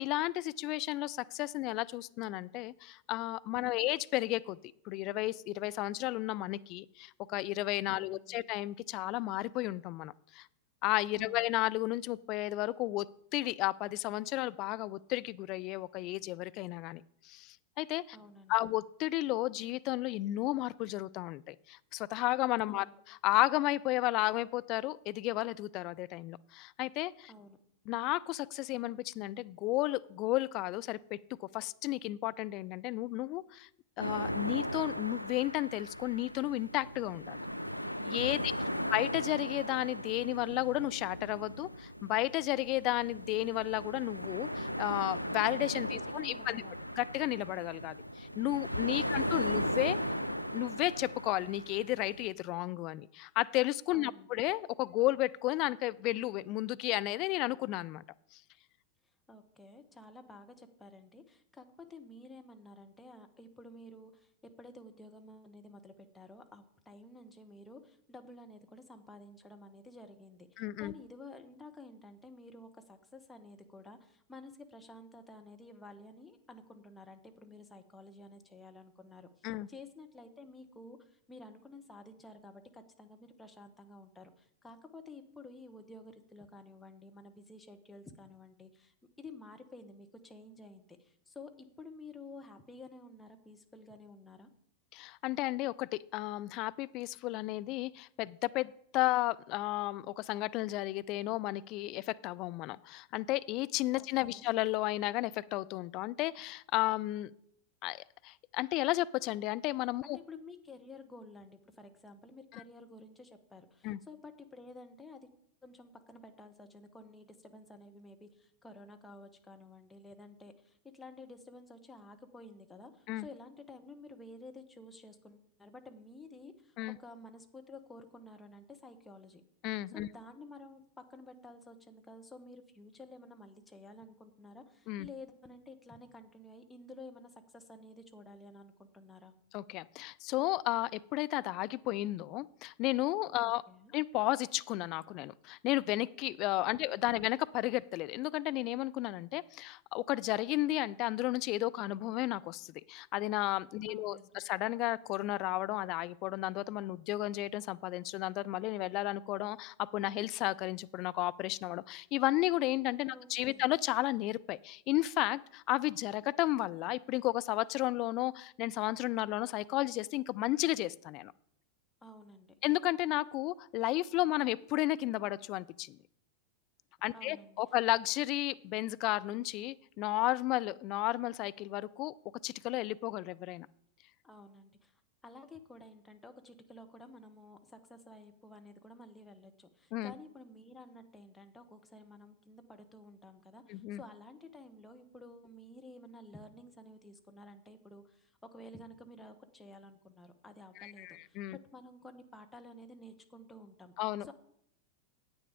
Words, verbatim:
ఇలాంటి సిట్యుయేషన్‌లో సక్సెస్‌ని ఎలా చూస్తున్నానంటే ఆహ్, మన ఏజ్ పెరిగే కొద్దీ ఇప్పుడు ఇరవై స్ ఇరవై సంవత్సరాలున్న మనకి ఒక ఇరవై నాలుగు వచ్చే టైంకి చాలా మారిపోయి ఉంటాం మనం. ఆ ఇరవై నాలుగు నుంచి ముప్పై ఐదు వరకు ఒత్తిడి ఆ పది సంవత్సరాలు బాగా ఒత్తిడికి గురయ్యే ఒక ఏజ్ ఎవరికైనా గాని. అయితే ఆ అవునండి. ఒత్తిడిలో జీవితంలో ఎన్నో మార్పులు జరుగుతా ఉంటాయి. స్వతహాగా మనం మార్ అవును. ఆగమైపోయే వాళ్ళు ఆగమైపోతారు. ఎదిగే వాళ్ళు ఎదుగుతారు అదే టైంలో. అయితే అవును. నాకు సక్సెస్ ఏమనిపించిందంటే గోల్, గోల్ కాదు సరే పెట్టుకో. ఫస్ట్ నీకు ఇంపార్టెంట్ ఏంటంటే నువ్వు నువ్వు ఆహ్, నీతో నువ్వేంటని తెలుసుకొని నీతో నువ్వు ఇంటాక్ట్‌గా ఉండాలి. ఏది బయట జరిగేదాని దేని వల్ల గూడా నువ్వు షాటర్ అవ్వద్దు. బయట జరిగేదాని దేని వల్ల గూడా నువ్వు ఆహ్, వాలిడేషన్ తీసుకొని గట్టిగా ఇబ్బంది పడకు. నిలబడాలి. గట్టిగా నిలబడగలగాలి. నువ్వు నీకంటూ నువ్వే, నువ్వే చెప్పుకోవాలి. నీకేది రైట్, ఏది రాంగు అని. అది అవును. తెలుసుకున్నప్పుడే ఒక గోల్ పెట్టుకొని దానికి వెళ్ళు వె ముందుకి అనేది నేననుకున్నా అనమాట. ఓకే. చాలా బాగా చెప్పారండి. కాకపోతే మీరేమన్నారంటే ఆహ్, ఇప్పుడు మీరు ఎప్పుడైతే ఉద్యోగం అనేది మొదలుపెట్టారో, ఆ టైం నుంచి మీరు డబ్బులనేది కూడా సంపాదించడం అనేది జరిగింది. హ్మ్. హ్మ్. కానీ ఇదివ ఇందాక ఏంటంటే మీరు ఒక సక్సెస్ అనేది కూడా మనసుకి ప్రశాంతత అనేది ఇవ్వాలి అని అనుకుంటున్నారు. అంటే ఇప్పుడు మీరు సైకాలజీ అనేది చేయాలనుకున్నారు. హ్మ్. చేసినట్లయితే మీకు మీరనుకున్నది సాధించారు కాబట్టి ఖచ్చితంగా మీరు ప్రశాంతంగా ఉంటారు. కాకపోతే ఇప్పుడు ఈ ఉద్యోగరీత్యాలో కానివ్వండి, మన బిజీ షెడ్యూల్స్ కానివ్వండి, ఇది మారిపోయింది. మీకు చేంజ్ అయింది. సో, ఇప్పుడు మీరు హ్యాపీగానే ఉన్నారా? పీస్‌ఫుల్‌గానే ఉన్నారా? అంటే అండి ఒకటి ఆహ్, హ్యాపీ, పీస్‌ఫుల్ అనేది పెద్ద పెద్ద ఆహ్, ఒక సంఘటనలు జరిగితేనో మనకి ఎఫెక్ట్ అవ్వం మనం. అంటే ఏ చిన్న చిన్న ఓకే. విషయాలలో అయినా గాని ఎఫెక్ట్ అవుతూ ఉంటాం. అంటే ఆహ్, హ్మ్, ఆహ్, అంటే ఎలా చెప్పొచ్చండి? అంటే మనము అంటే ఇప్పుడు మీ కెరియర్ గోల్‌లండి. ఇప్పుడు ఫర్ ఎగ్జాంపుల్ మీరు హ్మ్. కెరియర్ గురించే చెప్పారు. హ్మ్. సో, బట్ ఇప్పుడేదంటే అది కొంచెం పక్కన పెట్టాల్సొచ్చింది. కొన్ని డిస్టర్బెన్స్ అనేవి మేబీ కరోనా కావచ్చు కానివ్వండి, లేదంటే ఇట్లాంటి డిస్టర్బెన్స్ వచ్చి ఆగిపోయింది కదా! సో, హ్మ్. ఇలాంటి టైంలో మీరు వేరేది చూజ్ చేసుకుంటున్నారు. బట్ మీది హ్మ్. ఒక మనస్ఫూర్తిగా కోరుకున్నారు అనంటే సైకాలజీ. హ్మ్. సో, హ్మ్. దాన్ని మనం పక్కన పెట్టాల్సొచ్చింది కదా! సో, మీరు ఫ్యూచర్‌లో ఏమన్నా మళ్ళీ చేయాలనుకుంటున్నారా? హ్మ్. లేదు అనంటే ఇట్లానే కంటిన్యూ అయ్యి ఇందులో ఏమన్నా సక్సెస్ అనేది చూడాలి అని అనుకుంటున్నారా? ఓకే. సో, ఆహ్, ఎప్పుడైతే అది ఆగిపోయిందో, నేను ఆహ్, ఓకే. నేను పాజ్ ఇచ్చుకున్నా నాకు నేను. నేను వెనక్కి ఆహ్, అంటే దాని వెనక పరిగెత్తలేదు. ఎందుకంటే నేనేమనుకున్నానంటే, ఒకటి జరిగింది అంటే అందులో నుంచి ఏదో ఒక అనుభవమే నాకొస్తది. అది నా నేను అవునండి. సడెన్‌గా కరోనా రావడం, అది ఆగిపోవడం, దాని తర్వాత మళ్ళీ ఉద్యోగం చేయడం, సంపాదించడం, దాని తర్వాత మళ్ళీ నేను వెళ్ళాలనుకోవడం, అప్పుడు నా హెల్త్ సహకరించకపోవడం, నాకు ఆపరేషన్ అవ్వడం, ఇవన్నీ గూడా ఏంటంటే నాకు ఓకే. జీవితంలో చాలా నేర్పాయి. ఇన్‌ఫాక్ట్ అవి జరగటం వల్ల ఇప్పుడు ఇంకొక సంవత్సరంలోనో నేను సంవత్సరంన్నరలోనో సైకాలజీ చేస్తే ఇంకా మంచిగా చేస్తా నేను. అవునండి. ఎందుకంటే నాకు లైఫ్‌లో మనం ఎప్పుడైనా కింద పడొచ్చు అనిపిచ్చింది. అంటే అవునండి. ఒక లగ్జరీ బెంజ్ కార్ నుంచి నార్మల్, నార్మల్ సైకిల్ వరకు ఒక చిటికలో ఎళ్ళిపోగలరు ఎవరైనా. అవునండి. అలాగే కూడా ఏంటంటే, ఒక చిటికెలో కూడా మనము సక్సెస్ వైపు అనేది కూడా మళ్ళీ వెళ్ళొచ్చు. హ్మ్. కానీ ఇప్పుడు మీరన్నట్టేంటంటే, ఒక్కొక్కసారి మనం కింద పడుతూ ఉంటాం కదా! హ్మ్. సో, హ్మ్. అలాంటి టైంలో ఇప్పుడు మీరేమన్నా లెర్నింగ్స్ అనేవి తీసుకున్నారంటే, ఇప్పుడు ఒకవేళ గనక మీరు ఒకటి చేయాలనుకున్నారు. అది అవ్వలేదు. హ్మ్. బట్ మనం కొన్ని పాఠాలనేది నేర్చుకుంటూ ఉంటాం. అవును. సో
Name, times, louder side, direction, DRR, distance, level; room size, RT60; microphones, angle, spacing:
voice 1, 0.0-4.6 4.9-10.5 10.8-13.1 13.3-18.0 18.5-27.3 27.9-33.7 34.0-37.4 38.0-38.5 38.9-46.6 47.0-50.0 50.5-58.0 70.6-70.9 79.4-79.7 94.9-107.3 107.8-108.0 108.2-110.2 113.8-114.0 123.1-123.3 126.8-127.0 129.6-130.1 134.9-135.1 139.5-143.6 143.9-171.3 172.6-176.0 177.0-182.1 182.4-183.7 189.9-190.1 193.7-194.0 200.8-201.6 204.0-204.3, left 18 dB, 40° left, 15 dB, 0.4 m, -33 dB
voice 2, 3.5-3.9 7.9-8.4 11.1-11.4 18.1-18.5 22.7-23.0 27.2-27.6 45.9-46.8 53.9-54.4 59.3-64.3 64.6-94.5 104.0-104.5 110.0-115.3 115.6-129.4 129.9-139.3 143.4-143.9 146.7-146.9 153.9-154.3 163.1-163.7 172.0-172.5 177.1-177.6 184.2-184.9 185.2-203.9 204.2-204.3, left 2 dB, 10° left, 5 dB, 1.2 m, -52 dB
sound 1, 34.0-52.3, equal, 90° right, 0.3 m, -37 dB
9.7 x 8.5 x 5.0 m, 0.68 s
figure-of-eight pair, 90°, 0 cm